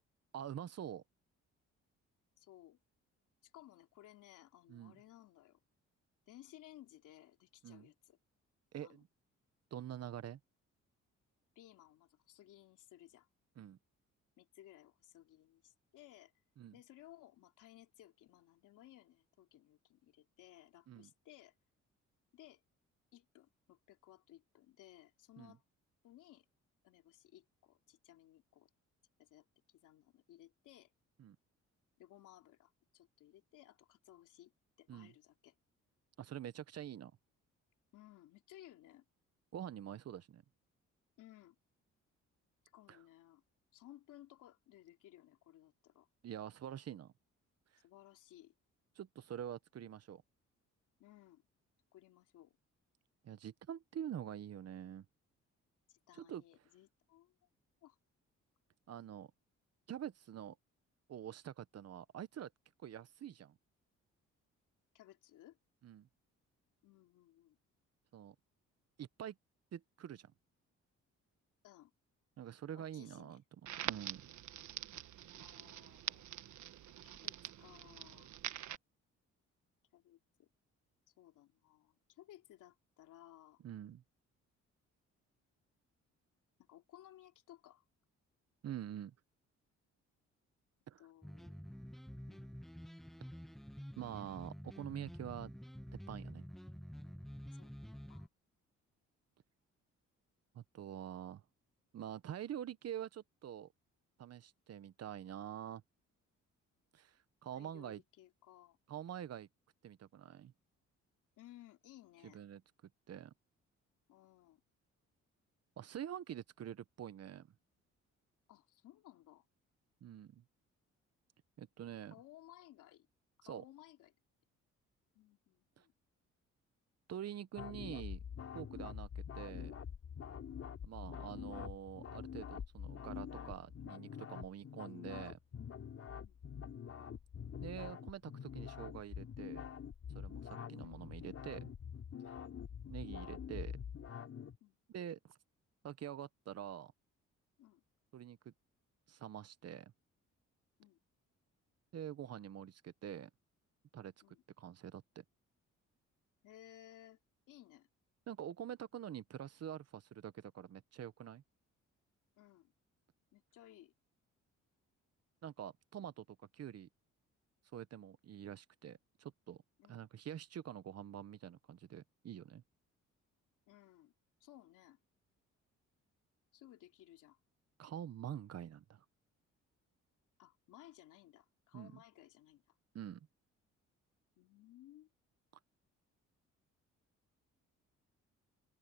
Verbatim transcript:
あ、うまそそう。しかもね、これね、あう。うの、あん。れなんだよ。電子レンジでできちゃううん。やつえ、なの。どんな流れ？ピーマンをまず細切りにするじゃん。うん。みっつぐらいを細切りにして、で、うん。それを、まあ、耐熱容器、まあ、なんでもいいよね。陶器の容器に入れて、ラップしうん。て、で、いっぷん、ろっぴゃくワットいっぷんで、そのうん。後に梅干しいっこ、ちっちゃめにこう、ちゃちゃちゃって刻んだの入れて、うん。で、ごま油ちょっと入れて、あと、鰹節って和えうん。るだけ。あ、それめちゃくちゃいいな。うん、めっちゃいいよね。ご飯にも合いそうだしね。うん。しかもね、さんぷんとかでできるよね、これだったら。いやー、素晴らしいな。素晴らしい。ちょっとそれは作りましょうん。作りましょう。う。いや、時短っていうのがいいよね。時ちょっと、短いい。時短。あの、キャベツのを押したかったのは、あいつら結構安いじゃん。キャベツ。うん。うんうんその、いっぱいで来るじゃん。うん。うん。なんかそれ大がいいきいしね。なと思って。うん。あー、キャベツか。キャベツ。そうだな。キャベツだったら、なんうん。かお好み焼きとか、うんうん。どう？まあ、お好み焼きは鉄板やね。そう、鉄板。あとは、まあ、タイ料理系はちょっと試してみたいな。カオタイマンガイ、料理系か。カオマイガイ食ってみたくない？うん、いいね。自分で作って。うん。あ、炊飯器で作れるっぽいね。あ、そうなんだ。うん。えっとね、カオマイガイ。カそう。オマイガイ。うんうん鶏肉にフォークで穴開けて、まあ、あのーある程度そのガラとかニンニクとか揉み込んで、うん。で、米炊くときに生姜入れて、それもさっきのものも入れて、ネギ入れて、うん。で、炊き上がったら、うん。鶏肉冷まして、うん。で、ご飯に盛り付けて、タレうん。作って完成だって。へえ、いいね。なんかお米炊くのにプラスアルファするだけだからめっちゃ良くない？うん。めっちゃいい。なんかトマトとかキュウリ添えてもいいらしくて、ちょっと、うん。あなんか冷やし中華のご飯版みたいな感じでいいよね。うん。そうね。すぐできるじゃん。顔満外なんだ。あ、前じゃないんだ。うん。顔前外じゃないんだ。うん。うーん。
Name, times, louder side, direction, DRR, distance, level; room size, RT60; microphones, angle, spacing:
voice 1, 0.3-1.0 4.7-5.0 7.6-7.9 8.7-9.1 9.7-10.4 13.6-13.8 16.6-16.8 20.9-21.1 25.4-25.6 31.2-31.4 34.9-35.1 36.2-37.1 39.5-40.4 42.9-43.0 46.2-47.1 49.0-50.2 53.2-55.0 56.1-56.4 58.9-59.3 59.9-60.6 61.1-62.5 62.8-63.5 65.8-66.1 68.1-68.3 69.0-69.4 69.7-70.3 72.4-73.4 73.8-74.2 83.6-84.0 88.6-89.1 90.9-91.0 94.0-95.5 96.1-96.4 100.5-101.4 101.9-103.7 104.2-105.8 106.9-107.2 107.4-108.0 108.9-109.5 109.8-110.5 112.3-112.6 113.1-113.3 115.8-117.5 120.0-120.4 121.6-122.1 123.4-123.6 125.8-125.9 127.1-128.2 128.5-129.1 129.3-129.7 130.8-135.4 137.6-139.6 140.1-141.7 142.9-143.7 144.9-145.2 145.8-146.9 148.1-148.5 149.1-149.8 151.9-153.3 153.9-154.1 154.6-155.2 158.3-161.4 165.4-166.2 166.5-166.9 167.7-169.6 169.9-172.6 177.8-179.0 181.7-182.0 182.9-183.2, right 10 dB, 55° right, 1.0 m, -46 dB
voice 2, 2.4-2.8 3.4-5.6 6.3-8.2 8.8-9.0 11.5-13.3 14.4-16.3 16.7-21.5 22.3-22.6 23.1-25.6 26.0-26.4 26.8-28.7 29.2-30.9 32.0-34.5 34.8-35.5 37.9-39.0 41.2-41.6 42.7-43.4 43.7-46.1 47.8-48.5 51.0-51.4 51.9-52.6 55.9-57.3 57.8-58.0 64.9-65.6 66.8-67.6 71.6-71.9 72.8-73.4 75.3-76.3 77.0-78.3 79.9-80.5 81.2-83.6 86.7-87.8 91.0-91.7 92.3-92.6 97.6-97.7 98.1-98.3 107.5-108.8 111.4-112.4 114.1-114.6 118.5-119.5 122.1-123.1 123.4-124.1 125.1-125.9 128.9-129.0 130.5-130.6 136.2-136.4 140.8-141.1 142.4-142.7 144.6-144.8 147.6-147.8 150.8-151.0 154.2-154.4 156.4-157.2 157.5-157.9 162.4-162.7 163.3-163.9 169.8-170.1 173.7-174.1 174.4-175.0 176.5-177.4 180.4-182.7 184.4-185.1, left 14 dB, 85° left, 3.4 m, -60 dB
Crackle, 73.7-78.8, right 11 dB, 70° right, 1.5 m, -45 dB
sound 1, 91.2-98.3, equal, ahead, 1.2 m, -49 dB
sound 2, 127.6-144.6, left 8 dB, 55° left, 3.2 m, -46 dB
open air
cardioid pair, 90°, 30 cm